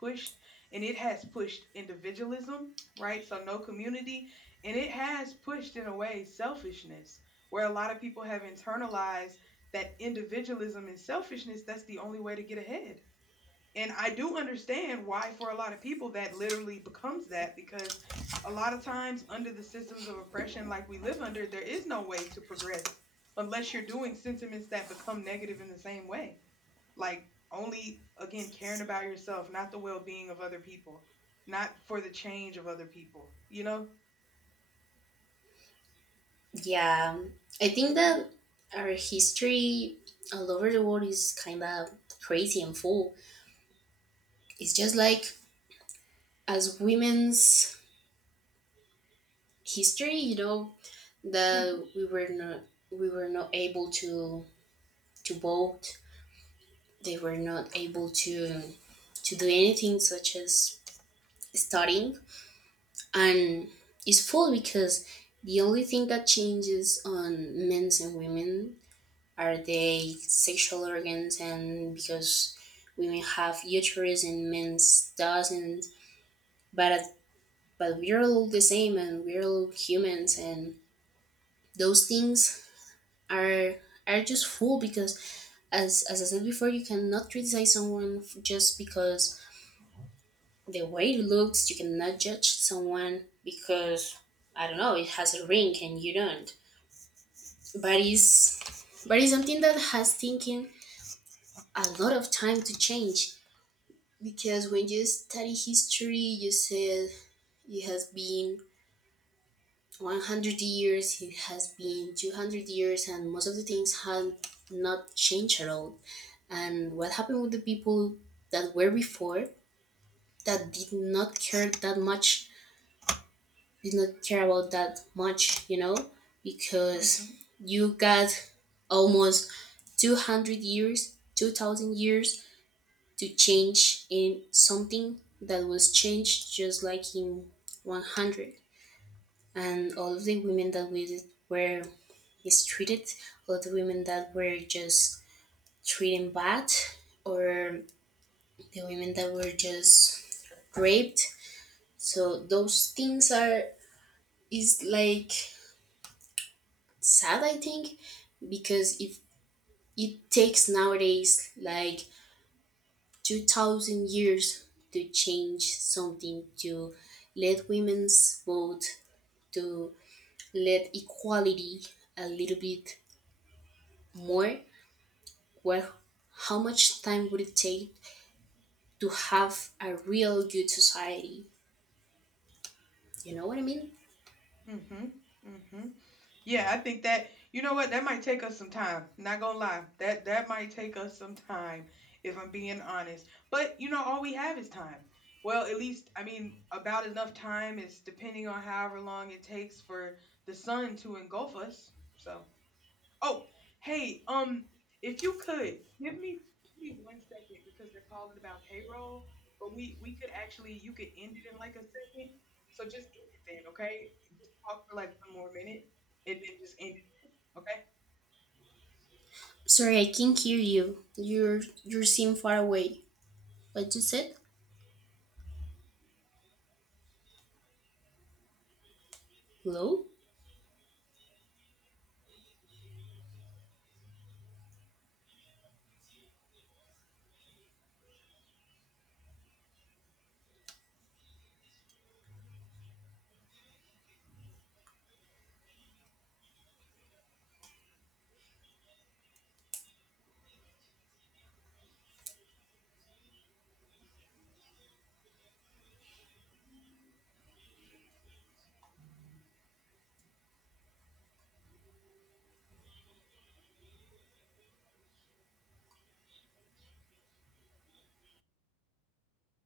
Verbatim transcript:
pushed, and it has pushed individualism, right? So no community, and it has pushed in a way selfishness, where a lot of people have internalized that individualism and selfishness, that's the only way to get ahead. And I do understand why for a lot of people that literally becomes that, because a lot of times under the systems of oppression like we live under, there is no way to progress unless you're doing sentiments that become negative in the same way. Like only, again, caring about yourself, not the well-being of other people, not for the change of other people, you know? Yeah, I think that our history all over the world is kind of crazy and full. It's just like as women's history, you know, that we were not we were not able to to vote. They were not able to to do anything such as studying, and it's full because the only thing that changes on men's and women are the sexual organs, and because women have uterus and men's doesn't, but at, but we're all the same and we're all humans, and those things are are just full because as as I said before, you cannot criticize someone f- just because the way it looks. You cannot judge someone because I don't know, it has a ring and you don't. But it's but it's something that has taken a lot of time to change, because when you study history, you said it has been one hundred years, it has been two hundred years, and most of the things have not changed at all. And what happened with the people that were before that did not care that much, did not care about that much, you know, because you got almost two hundred years, two thousand years to change in something that was changed just like in one hundred. And all of the women that we were mistreated, all of the women that were just treated bad, or the women that were just raped. So those things are is like sad, I think, because if it takes nowadays like two thousand years to change something, to let women's vote, to let equality a little bit more, well, how much time would it take to have a real good society? You know what I mean? Mm-hmm. Mm-hmm. Yeah, I think that, you know what, that might take us some time. Not gonna lie. That that might take us some time, if I'm being honest. But you know, all we have is time. Well, at least, I mean, about enough time is depending on however long it takes for the sun to engulf us. So, oh, hey, um, if you could give me, give me one second because they're calling about payroll, but we we could actually, you could end it in like a second. So just end it then, okay? Just talk for like one more minute and then just end it, okay? Sorry, I can't hear you. You're you seem far away. What you said? Hello?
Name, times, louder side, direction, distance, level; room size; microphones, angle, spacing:
voice 1, 0.0-2.7 3.0-7.2 7.5-9.3 9.7-12.9 13.7-18.2 18.4-22.9 23.4-26.3 27.0-27.2 27.5-31.0 31.5-33.2 33.5-33.8 37.9-38.1 51.5-51.6 126.9-127.3 184.7-185.1 185.4-185.9 186.5-195.0 195.4-200.1 200.5-201.9 202.3-202.4 203.2-203.4 203.8-204.6 205.0-206.3 206.8-209.2 209.6-212.3 212.7-214.1 214.6-215.8 216.3-216.9 217.7-217.8, equal, ahead, 2.4 m, -38 dB
voice 2, 18.1-18.4 20.0-20.1 20.4-20.5 22.6-22.7 28.6-28.8 36.5-37.3 37.6-38.3 38.7-39.9 40.3-41.9 42.2-43.4 44.6-45.3 46.5-47.8 49.7-52.6 52.9-54.5 55.2-56.0 57.0-58.7 59.2-60.8 61.5-62.5 63.1-63.7 64.1-68.7 69.4-72.7 73.0-75.9 76.7-77.1 77.8-80.7 81.8-82.7 83.3-83.8 84.1-89.7 90.0-90.1 90.7-94.2 94.6-96.5 97.7-101.1 101.7-103.3 104.2-107.2 107.7-108.6 110.0-118.1 118.5-119.5 120.4-122.5 123.1-123.2 123.8-126.1 126.4-127.3 127.6-128.5 128.9-129.7 130.0-131.1 131.4-132.5 133.2-137.4 137.8-138.5 139.5-141.2 141.5-141.9 142.4-145.2 145.8-147.0 147.3-147.8 148.7-150.3 150.7-151.6 152.0-153.7 154.5-155.6 156.4-156.5 157.0-159.1 160.0-162.1 163.2-164.6 164.9-169.0 169.5-169.9 170.5-171.9 172.2-172.9 174.1-174.6 175.6-175.9 176.4-178.2 179.0-181.4 183.2-183.9 219.3-223.0 223.7-224.3 229.6-230.0, right 3 dB, 20° right, 1.0 m, -28 dB
5.5 x 4.9 x 4.4 m
figure-of-eight pair, 85°, 0 cm